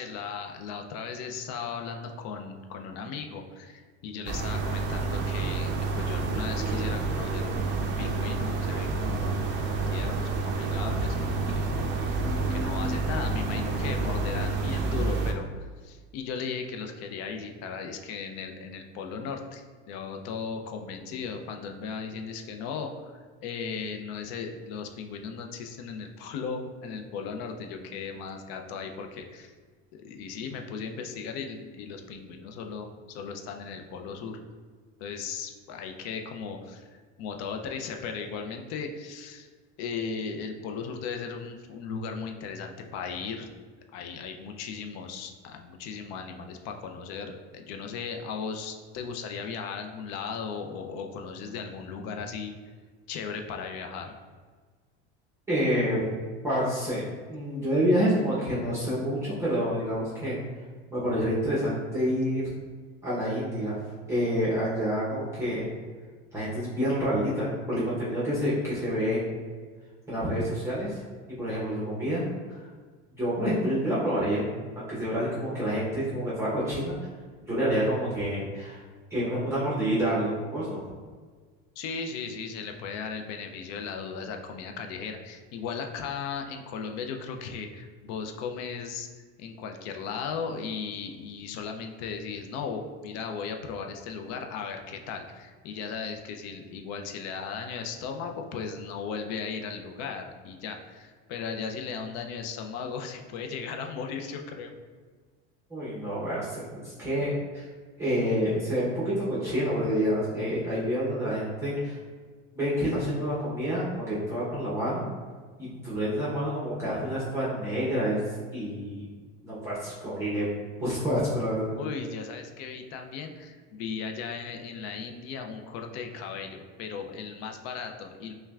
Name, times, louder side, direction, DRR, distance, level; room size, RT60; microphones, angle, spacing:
voice 1, 0.0-11.7 12.3-29.5 29.9-34.4 35.0-39.5 39.8-43.5 43.9-52.5 53.1-54.1 81.8-89.1 89.4-104.7 121.7-128.3, left 5 dB, 60° left, 4 dB, 0.5 m, -37 dB
sound 1, 4.3-15.3, right 3 dB, 40° right, 0.5 m, -29 dB
voice 2, 55.5-56.0 56.4-57.0 57.3-60.4 60.9-62.4 63.0-63.8 64.1-65.7 66.3-69.4 70.1-71.0 71.4-72.2 72.5-72.6 73.2-74.5 74.7-77.0 77.5-78.8 79.1-80.8 105.7-107.7 108.0-112.0 112.5-115.1 115.6-118.2 118.5-119.1 119.4-120.5 120.8-121.8, equal, 10° right, -9 dB, 0.8 m, -28 dB
5.5 x 2.2 x 2.4 m, 1.5 s
supercardioid pair, 130°, 29 cm